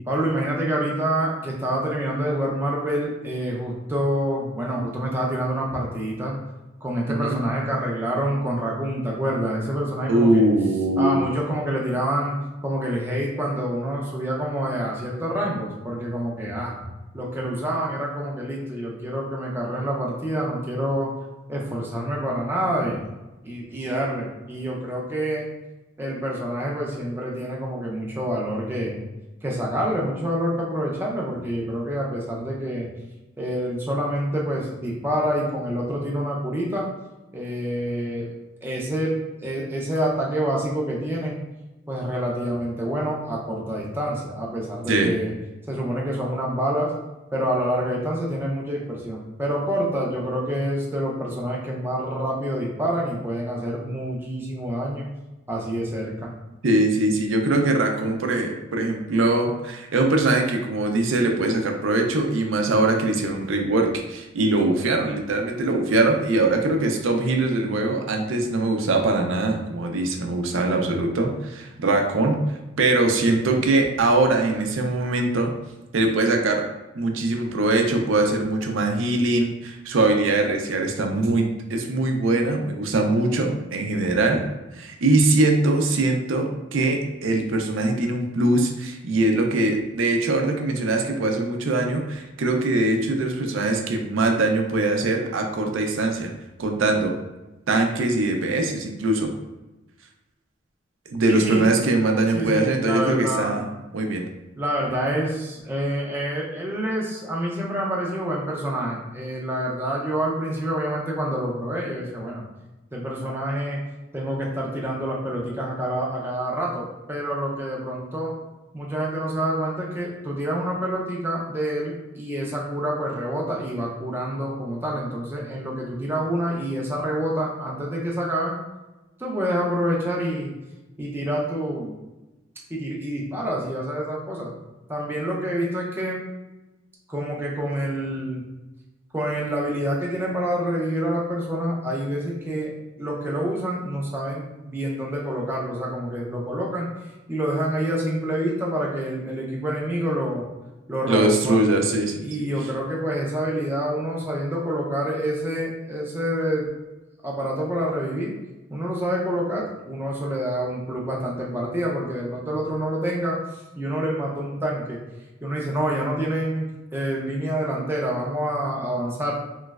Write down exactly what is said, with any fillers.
Pablo, imagínate que ahorita que estaba terminando de jugar Marvel, eh, justo, bueno, justo me estaba tirando unas partiditas con este Ujú. personaje que arreglaron con Raccoon, ¿te acuerdas? Ese personaje como que a Uh, muchos como que le tiraban como que el hate cuando uno subía como de a ciertos rangos, porque como que, ah, los que lo usaban era como que listo, yo quiero que me carguen la partida, no quiero esforzarme para nada y, y, y darle. Y yo creo que el personaje pues siempre tiene como que mucho valor que que sacarle, mucho valor que aprovecharle, porque yo creo que a pesar de que él solamente pues dispara y con el otro tira una curita, eh, ese, e- ese ataque básico que tiene pues es relativamente bueno a corta distancia, a pesar de que sí. se supone que son unas balas, pero a la larga distancia tienen mucha dispersión. Pero corta, yo creo que es de los personajes que más rápido disparan y pueden hacer muchísimo daño así de cerca. Sí, sí, sí, yo creo que Raccoon, por, ej- por ejemplo, es un personaje que, como dice, le puede sacar provecho y más ahora que le hicieron un rework y lo bufearon, literalmente lo bufearon y ahora creo que es top healers del juego. Antes no me gustaba para nada, como dice, no me gustaba en absoluto Raccoon, pero siento que ahora, en ese momento, él le puede sacar muchísimo provecho, puede hacer mucho más healing, su habilidad de reciar está muy, es muy buena, me gusta mucho en general. Y siento, siento que el personaje tiene un plus y es lo que, de hecho, ahora que mencionabas que puede hacer mucho daño, creo que de hecho es de los personajes que más daño puede hacer a corta distancia, contando tanques y D P S incluso, de los Sí, personajes que más daño sí, puede hacer, sí, la entonces yo creo que verdad. está muy bien. La verdad es, eh, eh, él es, a mí siempre me ha parecido buen personaje. Eh, la verdad, yo al principio, obviamente, cuando lo probé, yo decía, bueno, este personaje tengo que estar tirando las pelotitas a cada, a cada rato. Pero lo que de pronto mucha gente no se da cuenta es que tú tiras una pelotica de él y esa cura pues rebota y va curando como tal. Entonces, en lo que tú tiras una y esa rebota antes de que se acabe, tú puedes aprovechar y, y tirar tu y, ti- y disparas y haces esas cosas. También lo que he visto es que como que con el, con el- la habilidad que tiene para revivir a las personas, hay veces que los que lo usan no saben bien dónde colocarlo, o sea, como que lo colocan y lo dejan ahí a simple vista para que el, el equipo enemigo lo, lo Lo robotee. destruya, sí, sí, Y sí. yo creo que pues esa habilidad, uno sabiendo colocar ese, ese aparato para revivir, uno lo sabe colocar, uno eso le da un plus bastante en partida, porque de pronto el otro no lo tenga y uno le mató un tanque. Y uno dice, no, ya no tienen eh, línea delantera, vamos a avanzar.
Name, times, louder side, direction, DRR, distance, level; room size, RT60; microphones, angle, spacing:
voice 1, 0.1-6.4 6.8-10.5 11.0-12.4 12.6-16.7 17.1-21.1 21.5-23.0 23.4-25.5 26.0-29.0 29.4-32.9 33.4-36.9 37.3-38.3 38.6-41.4 41.9-45.3 45.7-46.9 47.3-55.1 55.5-56.3 101.3-101.7 102.3-103.6 104.6-112.4 112.9-113.8 114.1-118.3 118.7-128.6 129.2-130.5 131.0-131.9 132.7-134.5 134.9-136.2 137.1-138.4 139.1-142.7 143.0-146.9 147.3-150.4 150.9-151.6 152.2-156.7 157.2-158.3 158.7-163.4 163.8-165.0 165.4-169.3, right 1 dB, 10° right, -3 dB, 0.5 m, -27 dB
voice 2, 7.1-7.4 10.1-11.2 44.9-45.1 56.6-72.4 72.8-75.5 75.9-76.7 76.9-96.3 96.6-97.2 97.7-99.3 101.1-103.7 103.9-104.3 151.1-152.3, right 2 dB, 75° right, 3 dB, 0.5 m, -22 dB
3.1 x 3.1 x 2.3 m, 1.0 s
head